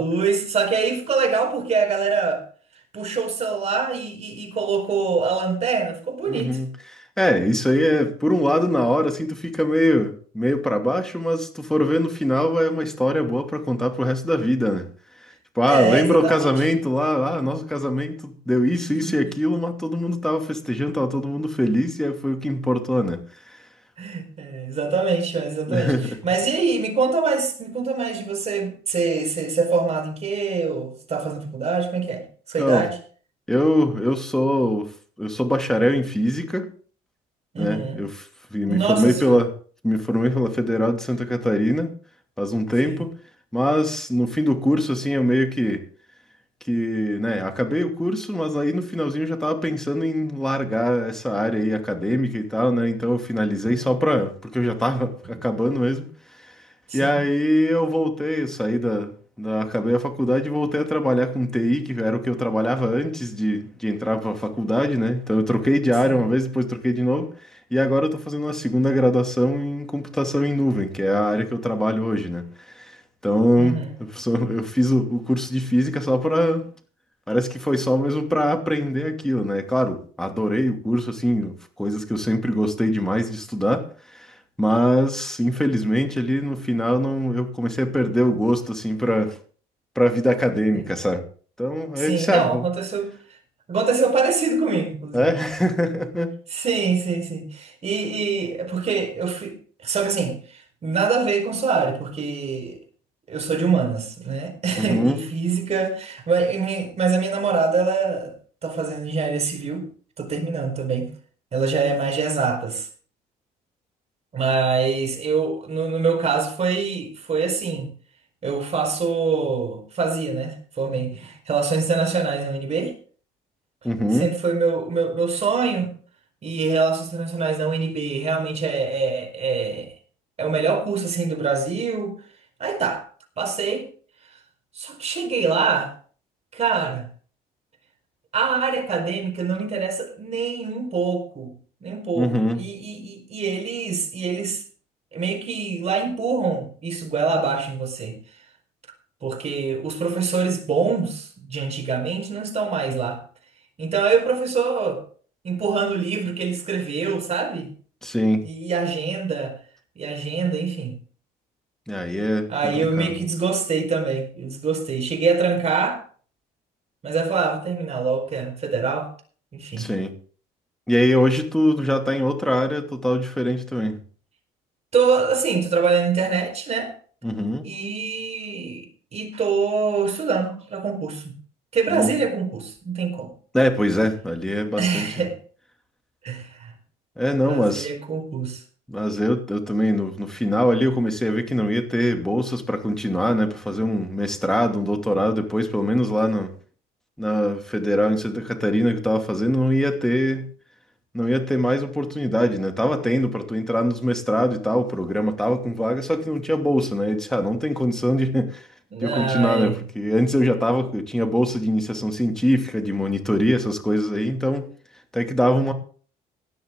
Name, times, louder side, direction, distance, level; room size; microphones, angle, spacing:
voice 1, 0.0-2.4 2.9-6.6 15.7-16.5 18.9-19.1 24.0-33.0 37.5-38.0 38.7-39.4 42.8-43.0 53.7-53.9 56.9-57.2 66.0-66.2 73.6-73.9 90.7-90.9 92.0-93.1 93.7-95.3 96.5-99.6 99.8-102.8 103.3-108.3 108.6-109.9 110.2-111.1 111.5-112.9 114.3-117.9 118.4-122.9 124.1-125.9 126.4-129.9 130.4-132.1 132.6-133.0 133.4-133.8 134.8-135.9 136.5-137.1 138.3-141.5 141.8-142.3 142.6-144.6 145.1-148.2 149.2-153.2 153.8-155.0 155.4-157.7 158.4-159.6 160.0-161.0 162.5-166.0 167.0-169.1 169.5-169.9 174.9-176.9 177.6-178.9 179.1-181.3 181.7-183.3 184.8-185.3 186.2-186.7 187.4-188.6 208.9-209.8, right 5 dB, 40° right, 4.7 m, -24 dB
voice 2, 6.3-6.7 7.0-14.9 15.5-23.2 25.7-26.2 32.6-32.9 33.5-34.9 35.2-36.7 37.6-39.5 39.8-42.0 42.4-43.1 43.5-45.8 46.7-56.1 56.9-59.1 59.4-67.3 67.7-72.9 73.2-76.7 77.3-83.9 84.1-84.3 84.6-89.4 90.0-91.2 91.6-92.6 95.1-96.4 104.8-105.2 123.8-124.3 142.2-142.6 158.0-158.5 161.9-163.2 169.8-170.1 170.9-174.0 177.2-177.7 181.9-182.1 183.5-185.1 187.2-187.9 188.9-196.5 197.2-200.5 201.1-208.6 209.0-214.7 215.1-215.7, equal, 5° left, 2.7 m, -22 dB
17.5 x 11.5 x 3.9 m
cardioid pair, 110°, 17 cm